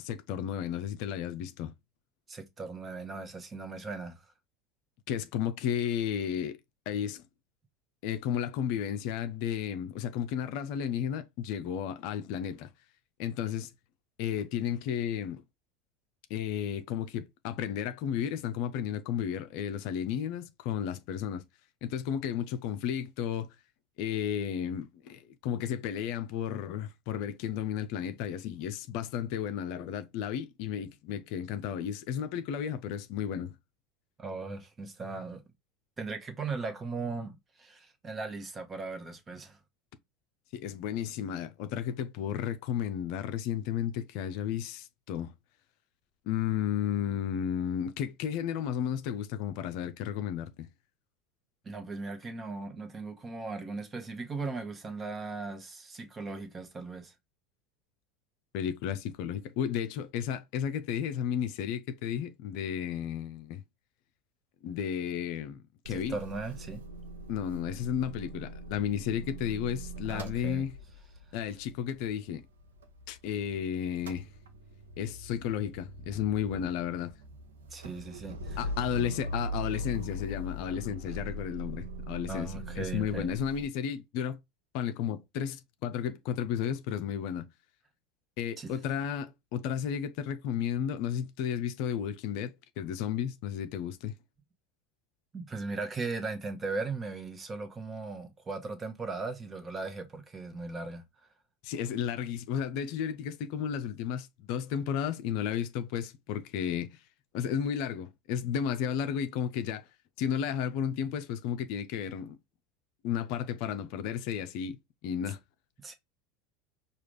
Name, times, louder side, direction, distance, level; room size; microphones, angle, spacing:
voice 1, 0.0-1.7 5.1-6.6 6.9-7.2 8.0-12.7 13.2-13.7 14.2-15.4 16.3-21.4 21.8-23.6 24.0-33.6 40.5-45.3 46.3-50.7 58.5-63.6 64.6-66.2 67.3-70.7 71.3-72.4 73.1-74.3 75.0-77.1 78.6-84.4 84.7-87.5 88.4-94.1 101.6-107.0 107.3-109.9 110.2-112.4 113.0-114.8 115.0-115.4, left 9 dB, 60° left, 0.4 m, -33 dB
voice 2, 2.3-4.3 34.2-35.4 36.0-39.6 51.6-57.1 65.9-66.8 70.1-70.6 77.7-78.6 82.3-83.3 88.6-88.7 95.3-101.3 115.8-115.9, right 3 dB, 25° right, 1.0 m, -38 dB
Motor vehicle (road) / Engine starting / Idling, 65.8-73.6 73.8-83.7, equal, 80° right, 0.7 m, -41 dB
4.9 x 2.4 x 3.1 m
hypercardioid pair, 85°, 0 cm